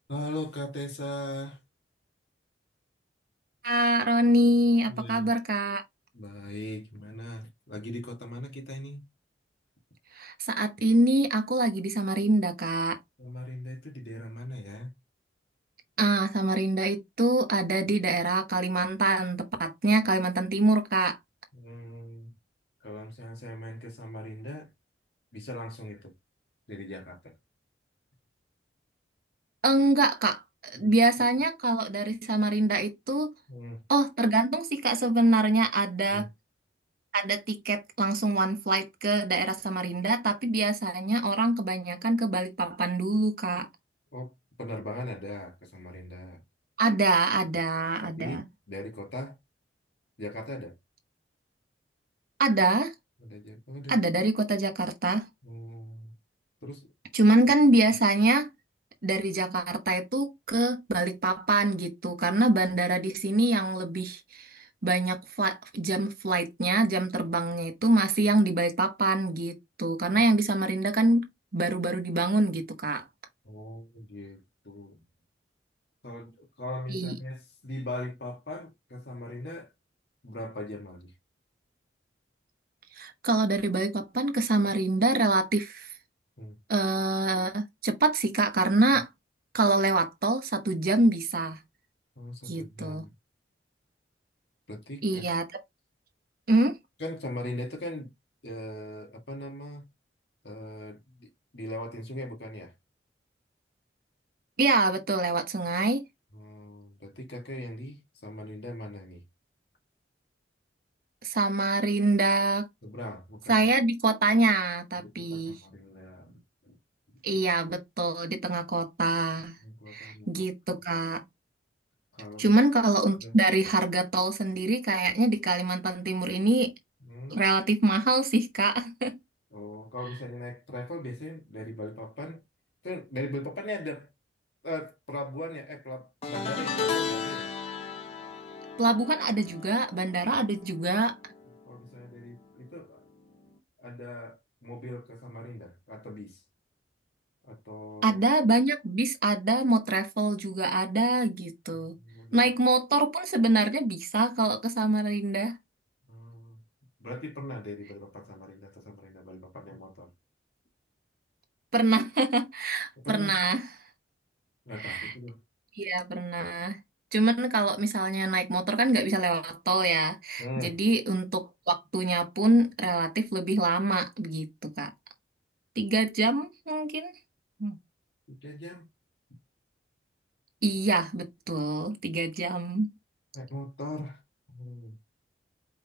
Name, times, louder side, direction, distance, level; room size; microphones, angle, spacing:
voice 1, 0.1-1.6 4.9-5.3 6.1-9.1 13.2-14.9 21.5-22.3 22.8-24.7 25.3-26.1 26.7-27.3 30.7-30.9 33.5-33.8 36.1-36.3 44.1-44.3 44.6-46.4 48.0-49.4 50.2-50.7 53.2-53.9 55.4-56.1 56.6-56.9 73.4-75.0 76.0-79.7 80.2-81.1 86.4-86.6 88.9-89.0 92.2-93.1 94.7-95.3 97.0-98.1 98.4-99.9 100.4-102.7 106.3-109.2 112.8-113.6 115.0-116.8 117.3-117.4 119.6-120.5 122.1-122.5 123.2-123.4 127.0-127.4 129.5-132.4 132.8-134.1 134.6-137.5 141.7-143.0 143.8-146.4 147.4-148.2 151.7-152.5 156.1-156.6 157.0-160.1 163.0-163.4 164.6-165.4 170.4-170.8 178.3-178.9 183.3-184.2 184.5-185.0, left 1 dB, 65° left, 1.7 m, -39 dB
voice 2, 3.6-5.8 10.1-13.0 16.0-21.2 29.6-33.3 33.9-36.3 37.1-43.7 46.8-48.4 52.4-52.9 53.9-55.3 57.1-58.5 59.0-73.0 76.9-77.2 83.0-85.9 86.7-89.1 89.5-91.6 92.5-93.0 95.0-95.4 96.5-96.8 104.6-106.0 111.2-112.7 113.5-115.6 117.2-119.6 119.9-121.2 122.4-126.7 127.3-129.2 138.8-141.1 148.0-152.0 152.3-155.6 161.7-163.7 164.8-165.1 165.8-166.8 167.1-174.9 175.8-177.1 177.6-177.8 180.6-182.9, right 2 dB, 55° right, 0.9 m, -25 dB
sound 1, 136.2-141.6 141.9-142.3 143.5-143.6, left 6 dB, 35° left, 0.6 m, -35 dB
4.8 x 3.7 x 2.8 m
head